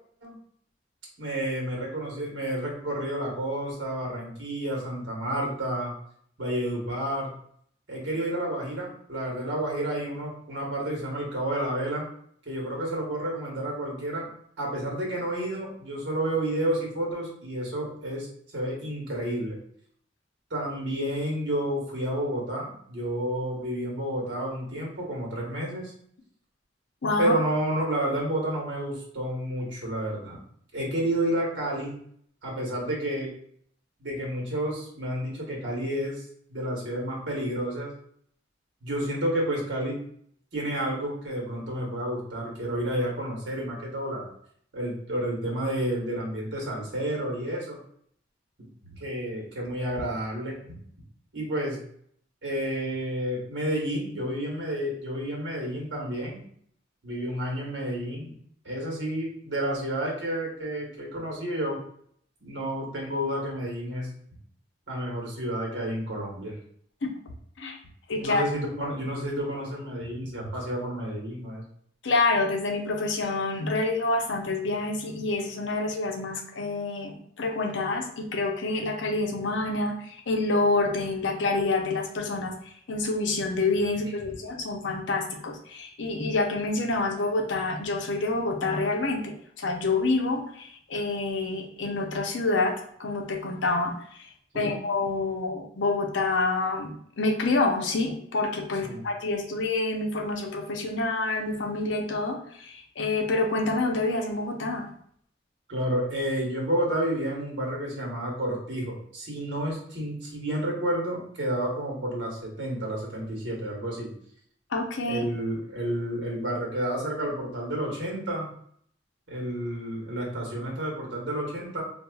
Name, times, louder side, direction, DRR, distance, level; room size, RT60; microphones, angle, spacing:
voice 1, 1.2-5.9 6.4-7.3 7.9-12.1 12.4-14.3 14.6-18.3 18.5-19.6 20.5-25.9 27.2-30.4 30.7-32.0 32.4-33.3 34.0-37.9 38.8-40.0 40.5-44.3 44.7-47.8 48.8-50.8 51.3-51.8 52.4-56.4 57.0-58.4 58.6-61.8 62.4-64.1 64.9-66.5 68.2-71.6 94.5-94.8 98.8-99.0 105.7-114.1 115.1-118.5 119.3-121.8, right 1 dB, 80° right, -1 dB, 1.2 m, -30 dB
voice 2, 27.0-27.3 67.0-67.1 67.6-67.8 68.1-68.4 72.0-94.3 94.5-104.9 114.7-115.2, left 3 dB, 90° left, 3 dB, 0.6 m, -27 dB
4.1 x 2.3 x 2.3 m, 0.64 s
head